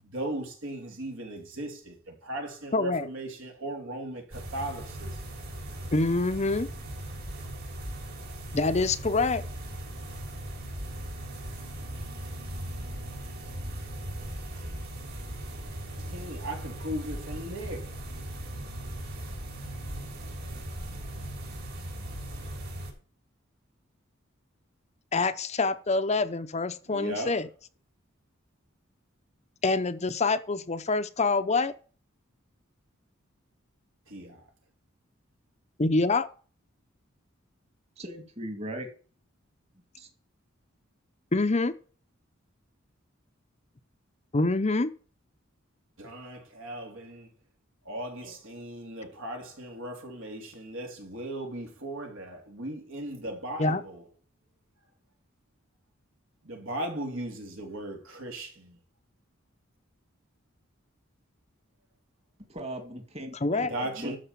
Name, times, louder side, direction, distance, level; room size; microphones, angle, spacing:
voice 1, 0.0-5.2 16.0-18.0 26.9-27.4 34.1-34.5 46.0-47.3 47.9-54.0 56.4-58.8 63.4-64.2, right 1 dB, 75° right, 3.4 m, -37 dB
voice 2, 2.7-3.0 5.9-6.7 8.5-9.4 25.1-27.4 29.6-31.7 35.8-36.3 41.3-41.7 44.3-44.9 53.6-53.8 63.4-63.7, left 3 dB, 35° left, 0.7 m, -26 dB
sound 1, 4.3-22.9, right 1 dB, 50° right, 3.8 m, -38 dB
voice 3, 38.0-38.9 40.0-40.1 48.2-48.3 62.5-64.1, right 1 dB, 30° right, 2.1 m, -38 dB
12.5 x 4.9 x 7.3 m
head